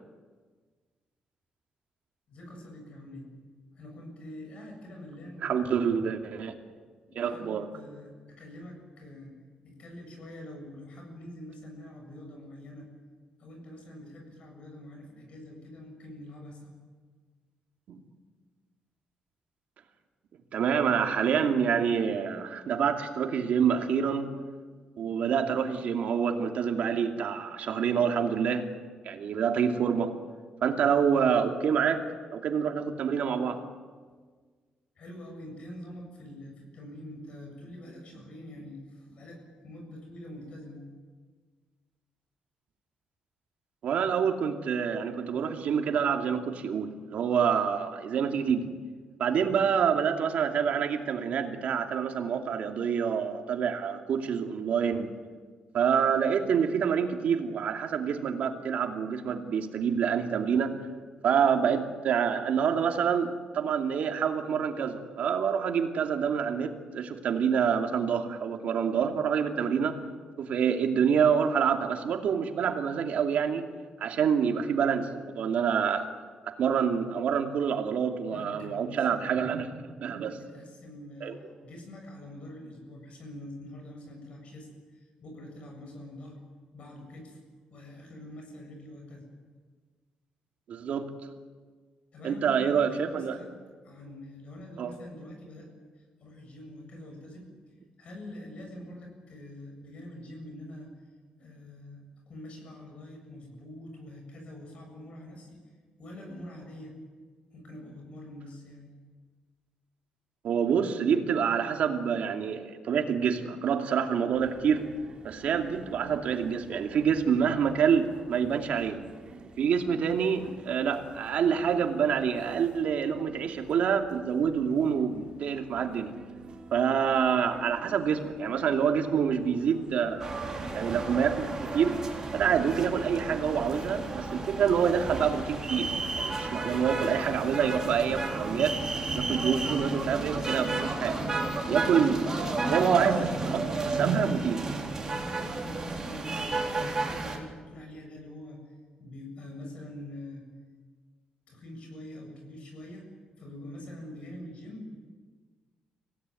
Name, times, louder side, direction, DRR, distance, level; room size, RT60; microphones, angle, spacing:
voice 1, 2.3-3.3 3.7-5.7 7.1-9.3 9.6-12.9 13.4-16.7 35.0-40.9 78.3-79.5 80.3-86.4 86.7-87.4 87.7-89.2 92.1-93.5 93.8-97.5 98.0-100.9 101.4-105.6 106.0-106.9 107.5-108.9 141.8-143.3 145.0-148.6 149.0-150.4 151.5-153.1 153.4-154.9, left 1 dB, 50° left, 2 dB, 7.7 m, -45 dB
voice 2, 5.4-6.6 7.1-7.7 17.9-18.0 20.5-24.4 25.0-28.7 29.0-30.1 30.6-32.0 32.3-33.6 43.8-48.7 49.2-55.1 55.7-60.8 61.2-70.0 70.4-73.6 74.0-76.1 76.4-79.7 80.0-80.4 81.2-81.4 90.7-91.1 92.2-93.4 94.8-94.9 110.4-114.9 115.2-119.0 119.6-126.1 126.7-130.4 130.7-132.0 132.3-135.9 136.2-138.7 139.1-141.2 141.7-142.2 142.7-144.6, right 7 dB, 65° right, 4 dB, 2.5 m, -27 dB
sound 1, 114.3-133.2, right 4 dB, 40° right, 2.8 m, -49 dB
sound 2, 130.2-147.4, right 3 dB, 25° right, 4.0 m, -32 dB
25.5 x 17.5 x 9.7 m, 1.5 s
cardioid pair, 130°, 3 cm